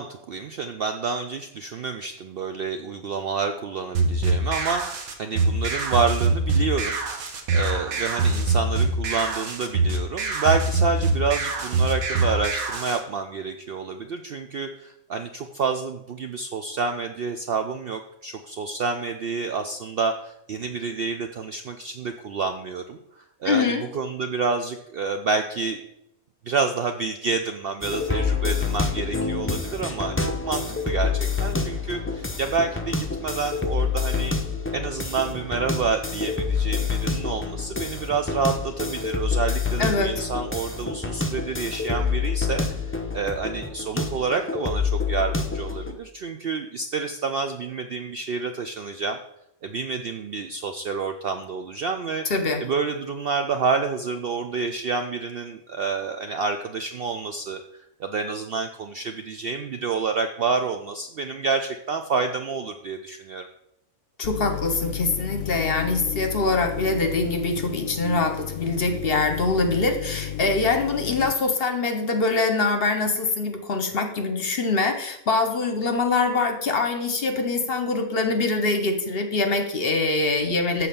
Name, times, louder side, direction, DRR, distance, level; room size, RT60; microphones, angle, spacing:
voice 1, 0.0-7.0 7.5-25.8 26.5-34.3 34.7-42.6 43.1-49.2 49.6-52.3 52.6-57.6 58.0-63.5, right 5 dB, 65° right, 7 dB, 0.6 m, -28 dB
sound 1, 3.9-13.0, right 2 dB, 85° right, 1.5 m, -24 dB
voice 2, 23.4-23.8 39.8-40.2 52.3-52.6 64.2-80.9, left 3 dB, 50° left, 6 dB, 0.9 m, -24 dB
sound 2, 27.8-45.9, left 4 dB, 20° left, 0.4 m, -27 dB
sound 3, 64.2-71.3, left 12 dB, 70° left, 0.9 m, -33 dB
7.5 x 4.2 x 6.8 m, 0.81 s
omnidirectional pair, 1.4 m